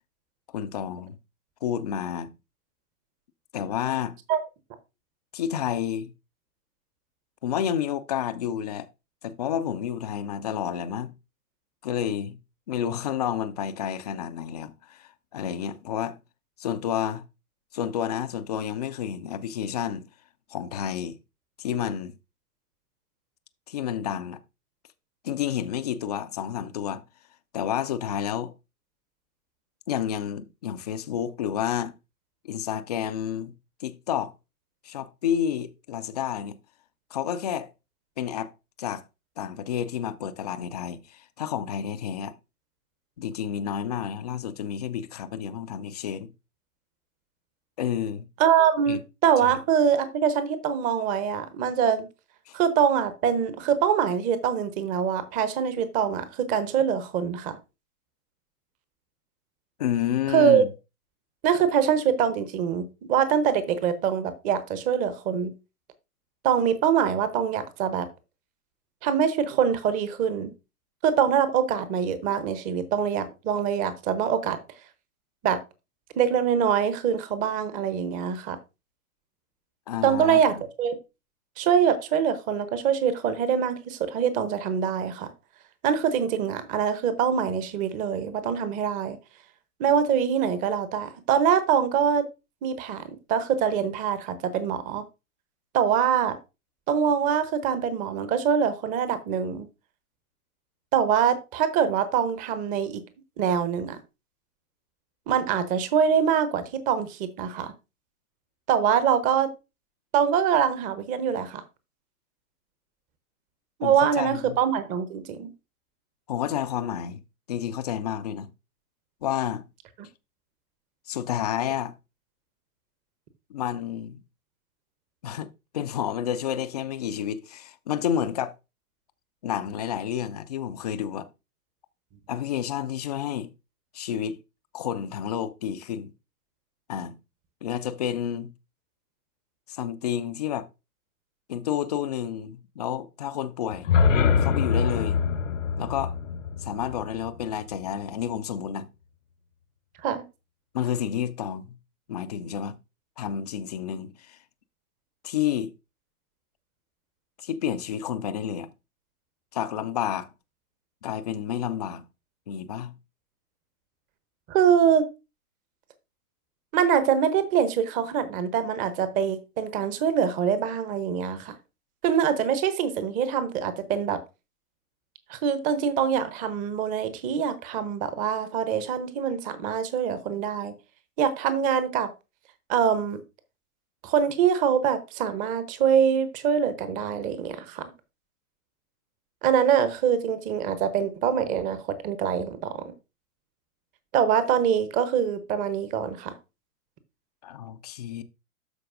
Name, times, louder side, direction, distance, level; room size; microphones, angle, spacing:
voice 1, 0.5-1.2 1.6-2.3 3.5-4.2 5.3-6.1 7.4-8.9 9.2-11.1 11.8-12.4 12.7-16.2 16.6-17.2 17.7-20.1 20.5-21.2 21.6-22.1 23.7-24.4 25.2-27.0 27.5-28.5 29.9-31.9 32.4-33.5 33.8-34.3 34.8-36.6 37.1-37.7 38.2-38.5 38.8-39.0 39.4-42.3 43.2-46.3 47.8-48.3 48.9-49.0 49.4-49.5 52.5-52.6 59.8-60.7 79.9-80.6 113.8-114.6 116.3-117.2 117.5-118.5 119.2-119.6 121.1-121.9 123.5-124.2 125.2-125.5 125.7-128.5 129.4-131.3 132.3-133.5 133.9-134.4 134.7-136.1 136.9-137.2 137.6-138.5 139.7-140.7 141.5-143.9 144.4-145.2 145.8-146.2 146.6-148.9 150.7-151.8 152.1-152.8 153.2-154.4 155.2-155.7 157.4-158.7 159.5-160.3 161.0-162.0 162.5-162.9 197.4-198.2, left 9 dB, 30° left, 0.4 m, -30 dB
voice 2, 48.4-52.1 52.5-57.6 60.3-60.6 61.4-65.5 66.4-68.1 69.0-70.5 71.0-74.6 75.4-75.6 76.2-78.6 80.0-81.0 81.6-85.3 85.8-89.2 89.8-92.3 92.6-95.0 95.7-96.4 96.9-99.7 100.9-103.0 103.4-104.0 105.3-107.7 108.7-109.5 110.1-111.6 113.8-115.5 150.0-150.2 164.5-165.1 166.7-171.5 172.0-174.2 175.3-180.7 181.2-182.1 182.7-183.2 184.0-187.8 189.4-192.8 194.1-196.3, right 8 dB, 20° right, 0.8 m, -24 dB
sound 1, 143.7-147.8, left 6 dB, 55° left, 0.8 m, -24 dB
13.0 x 4.5 x 2.5 m
figure-of-eight pair, 115°, 44 cm